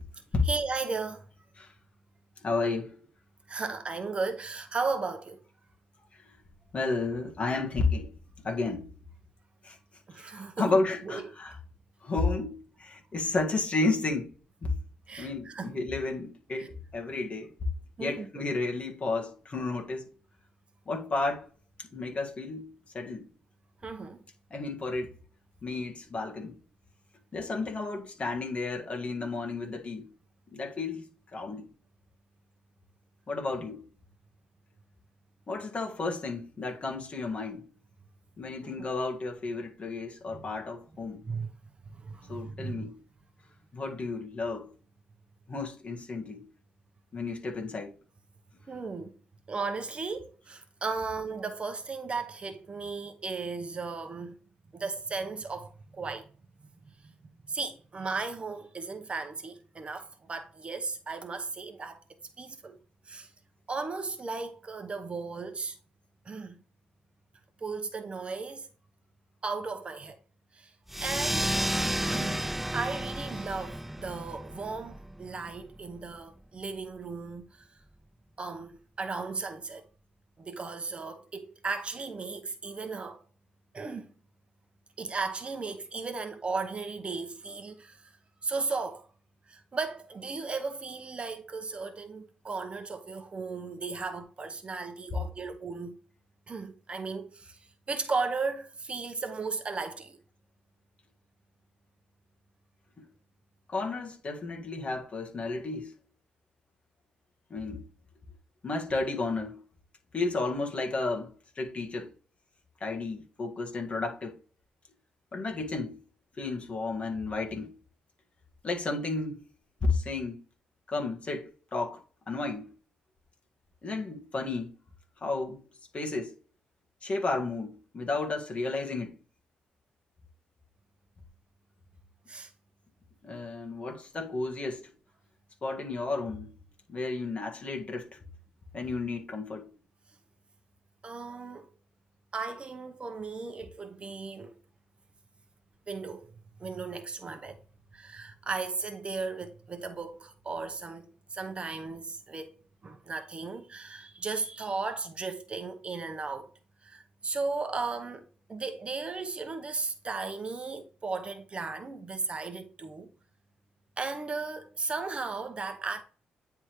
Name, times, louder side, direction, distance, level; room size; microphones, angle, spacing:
voice 1, 0.5-1.3 3.5-5.4 10.1-11.2 15.1-15.7 16.6-16.7 18.0-18.4 23.8-24.2 38.6-38.9 40.3-40.5 41.2-41.5 41.9-42.9 48.7-49.1 49.5-54.3 54.7-56.3 57.0-57.1 57.4-62.0 62.4-62.8 63.1-63.3 63.7-65.8 66.2-66.6 67.6-68.7 69.4-70.2 70.5-70.7 71.0-72.5 72.7-77.7 78.4-79.8 80.4-83.2 83.7-84.1 85.0-88.1 88.4-89.1 89.5-95.9 96.5-97.6 97.9-100.2 132.3-132.5 141.0-141.7 142.3-144.5 145.9-146.3 146.6-147.6 147.9-152.6 152.8-156.5 156.8-163.1 164.0-166.0, right 4 dB, 35° right, 0.9 m, -36 dB
voice 2, 2.4-3.0 3.5-3.6 6.1-6.4 6.7-8.1 8.4-8.9 9.6-9.8 10.2-11.6 12.0-14.3 14.6-14.8 15.2-17.5 18.0-20.1 20.9-21.5 21.8-23.3 24.5-25.1 25.6-26.6 27.3-30.1 30.5-31.1 31.3-31.7 33.3-33.8 35.5-37.7 38.4-41.2 42.3-43.0 43.7-44.7 45.5-46.5 47.1-47.9 103.0-103.1 103.7-105.9 107.5-107.8 108.6-109.6 110.1-112.1 112.8-114.4 115.3-116.0 116.4-117.8 118.6-119.4 119.8-120.4 120.9-122.7 123.8-124.7 125.2-125.6 125.9-126.3 127.0-129.1 133.2-134.8 135.6-136.5 136.9-138.1 138.7-139.7, left 3 dB, 40° left, 1.7 m, -32 dB
sound 1, 70.9-76.0, right 1 dB, 5° right, 0.3 m, -32 dB
9.5 x 3.5 x 3.1 m
cardioid pair, 80°, 3 cm